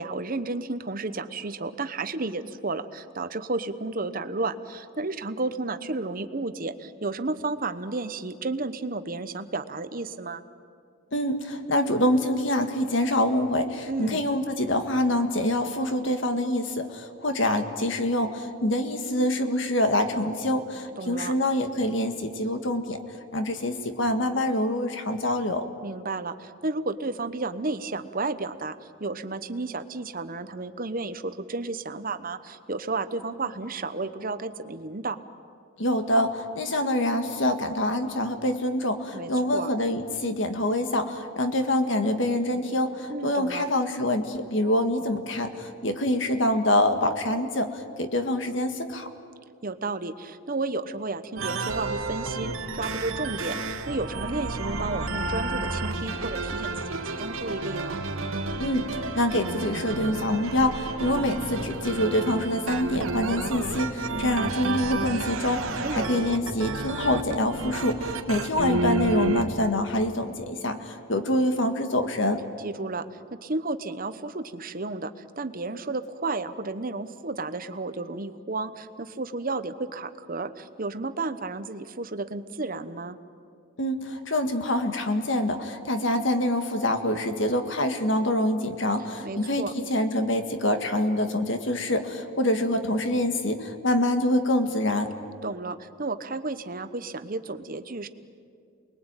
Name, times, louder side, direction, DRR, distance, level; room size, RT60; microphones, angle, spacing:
voice 1, 0.0-10.4 13.9-14.2 21.0-21.3 25.8-35.2 39.1-39.7 43.1-43.6 49.6-58.0 65.8-66.2 72.6-83.2 89.2-89.7 95.4-98.1, right 3 dB, 40° right, 11 dB, 1.0 m, -32 dB
voice 2, 11.1-23.0 23.3-25.6 35.8-49.1 58.6-72.4 83.8-95.1, left 1 dB, 60° left, 7 dB, 1.8 m, -26 dB
sound 1, 51.4-69.5, right 3 dB, 90° right, 2.2 m, -31 dB
28.5 x 21.5 x 9.0 m, 2.4 s
head